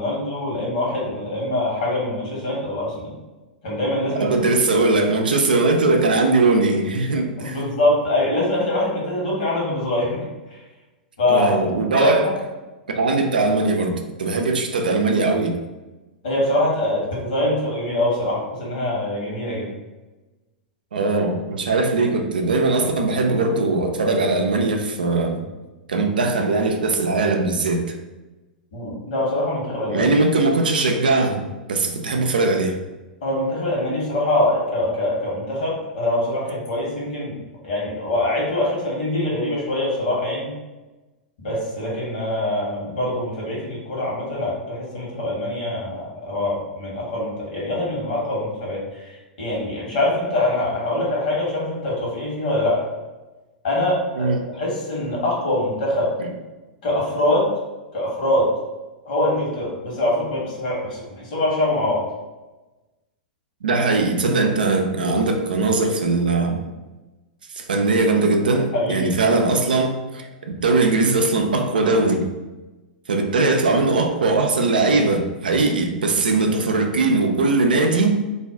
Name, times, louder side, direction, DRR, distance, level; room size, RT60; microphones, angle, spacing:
voice 1, 0.0-3.2 3.6-4.3 7.4-10.2 11.2-11.6 11.9-12.3 16.2-19.7 28.7-30.1 33.2-37.4 37.6-40.5 41.4-52.9 53.6-56.1 56.8-57.5 57.9-58.5 59.1-62.0 68.7-69.4, left 1 dB, 65° left, -4 dB, 1.3 m, -23 dB
voice 2, 4.2-7.6 11.3-12.2 12.9-15.5 20.9-25.4 25.9-27.9 29.9-32.8 54.2-54.5 63.6-66.6 67.5-72.3 73.1-78.2, right 3 dB, 75° right, 4 dB, 0.4 m, -20 dB
2.6 x 2.2 x 3.5 m, 1.1 s
figure-of-eight pair, 100°, 5 cm